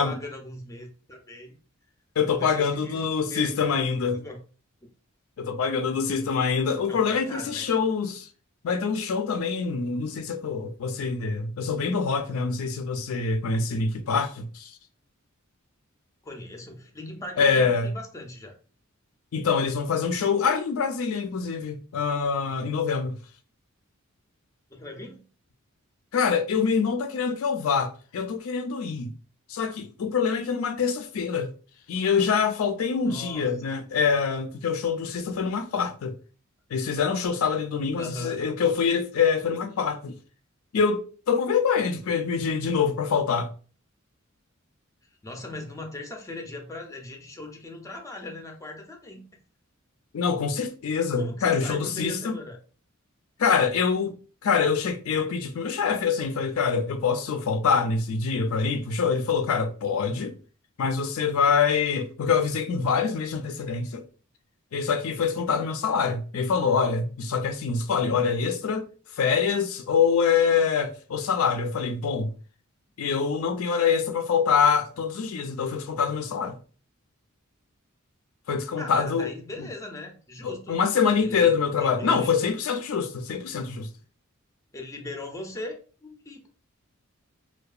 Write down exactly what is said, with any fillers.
pagando alguns meses também. Eu tô pagando do System ainda. Eu tô pagando do System ainda. O problema é que esses shows... Vai ter um show também, não sei se é pra você... Eu sou bem do rock, né? Não sei se você conhece Linkin Park. Conheço. Linkin Park é... tem bastante já. Então, eles vão fazer um show aí em Brasília, inclusive, uh, em novembro. Você vai vir? Cara, eu, meu irmão tá querendo que eu vá. Eu tô querendo ir. Só que o problema é que é numa terça-feira. E eu já faltei um Nossa. dia, né? É, porque o show do Sexta foi numa quarta. Eles fizeram um show sábado e domingo, mas uhum. o que eu fui é, foi numa quarta. E eu tô com vergonha de pedir de novo pra faltar. Nossa, mas numa terça-feira é dia, pra, é dia de show de quem não trabalha, né? Na quarta também. Não, com certeza. Como cara, o show do System... Cara, eu... Cara, eu, che... eu pedi pro meu chefe, assim, falei, cara, eu posso faltar nesse dia pra ir pro show? Ele falou, cara, pode, mas você vai... Porque eu avisei com vários meses de antecedência. Isso aqui foi descontado no meu salário. Ele falou, olha, isso aqui é assim, escolhe hora extra, férias ou é o salário. Eu falei, bom, eu não tenho hora extra pra faltar todos os dias, então foi descontado no meu salário. Foi descontado... Ah, aí beleza, né? Justo. Uma semana inteira do meu trabalho. Não, foi cem por cento justo, cem por cento justo. Ele liberou você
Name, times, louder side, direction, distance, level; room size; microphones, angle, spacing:
voice 1, 0.0-1.5 2.2-3.8 4.1-4.4 4.8-4.9 6.9-7.7 16.2-18.6 24.7-25.2 33.0-33.5 38.0-38.4 45.2-49.2 51.2-52.6 67.9-68.2 78.8-80.8 81.2-81.5 82.0-82.3 84.7-86.5, left 1 dB, 15° left, 0.4 m, -39 dB
voice 2, 2.2-4.2 5.4-8.3 8.6-14.8 17.4-17.9 19.3-23.2 26.1-29.1 29.5-31.5 31.9-36.2 36.7-40.1 40.7-43.5 50.1-52.4 53.4-54.2 54.4-60.4 60.8-64.0 64.7-68.8 69.2-72.3 73.0-76.6 78.5-79.3 80.4-83.9, left 6 dB, 80° left, 0.4 m, -25 dB
2.7 x 2.2 x 2.3 m
head